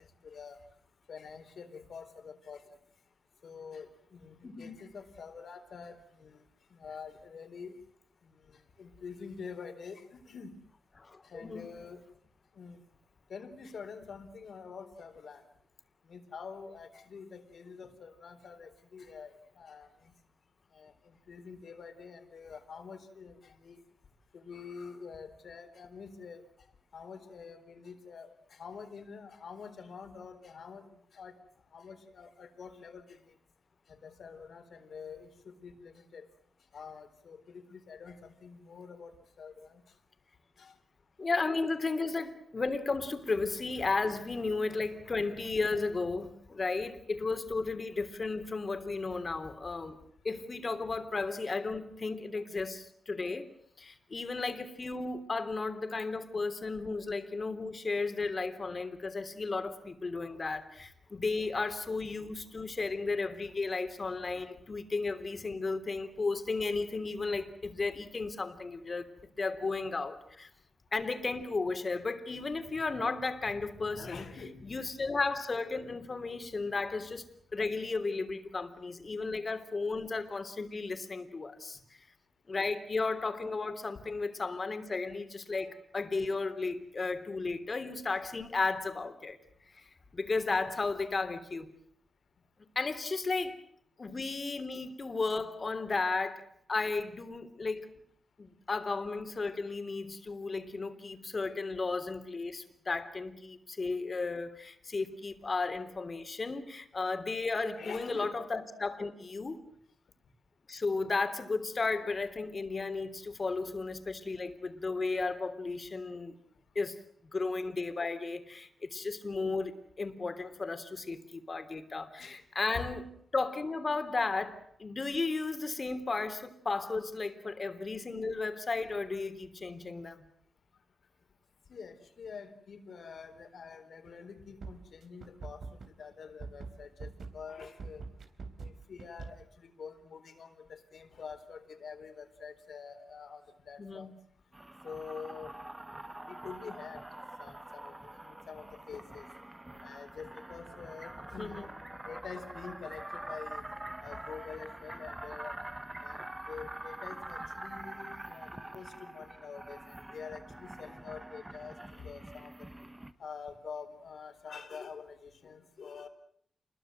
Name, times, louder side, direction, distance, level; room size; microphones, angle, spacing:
voice 1, 0.2-0.6 1.1-2.6 3.4-6.4 6.7-7.8 8.2-10.5 11.2-12.0 12.6-12.8 13.3-15.4 16.1-19.9 20.7-20.9 21.3-23.8 24.3-26.4 26.9-30.8 31.1-31.3 31.7-33.0 33.9-36.3 36.7-39.8 40.6-40.7 43.3-43.4 49.2-49.3 74.0-74.6 107.8-108.4 122.2-122.4 122.7-122.9 131.7-135.6 136.0-138.0 138.6-143.4 143.7-144.1 144.8-145.5 146.3-147.0 147.4-149.3 149.8-153.6 154.0-155.5 156.0-162.5 163.2-166.1, left 5 dB, 70° left, 4.1 m, -46 dB
voice 2, 4.4-4.8 11.0-11.7 41.2-50.0 50.2-53.5 53.8-69.1 69.4-70.5 70.9-74.2 74.6-77.2 77.5-81.8 82.5-89.4 89.7-89.8 90.1-91.7 92.7-93.6 94.0-97.9 98.4-109.6 110.7-116.4 116.7-117.0 117.3-123.0 123.3-130.2 143.8-144.1 151.4-151.7, left 3 dB, 40° left, 3.3 m, -34 dB
sound 1, 134.0-134.2 134.6-139.4, right 4 dB, 65° right, 4.0 m, -43 dB
sound 2, 144.5-163.1, right 1 dB, 15° right, 1.5 m, -45 dB
28.5 x 22.0 x 7.8 m
cardioid pair, 95°, 0 cm